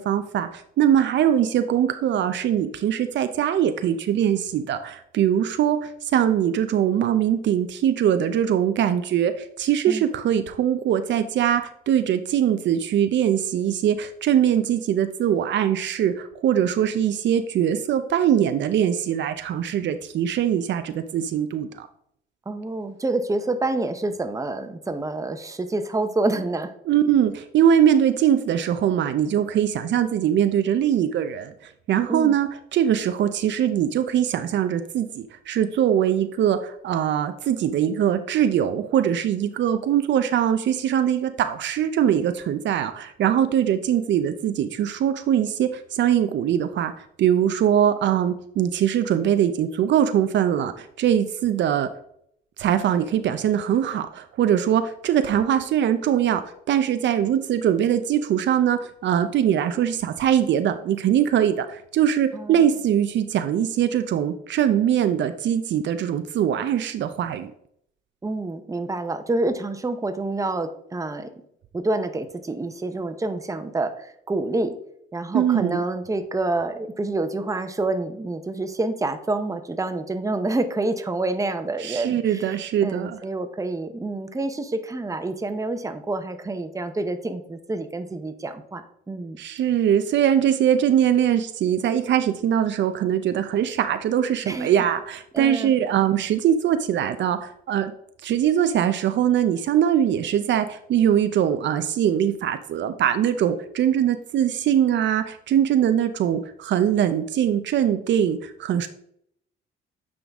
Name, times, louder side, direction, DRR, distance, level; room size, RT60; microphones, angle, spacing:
voice 1, 0.0-21.9 26.9-51.9 52.6-56.4 56.7-67.5 75.3-75.8 81.8-83.2 89.4-97.9 98.2-108.9, right 9 dB, 65° right, 9 dB, 0.5 m, -22 dB
voice 2, 22.5-26.7 32.1-32.4 62.3-62.7 68.2-71.4 71.7-74.7 75.1-89.4 94.4-94.7 95.3-95.7, right 2 dB, 15° right, 9 dB, 0.8 m, -27 dB
9.5 x 3.9 x 3.5 m, 0.71 s
cardioid pair, 90°, 20 cm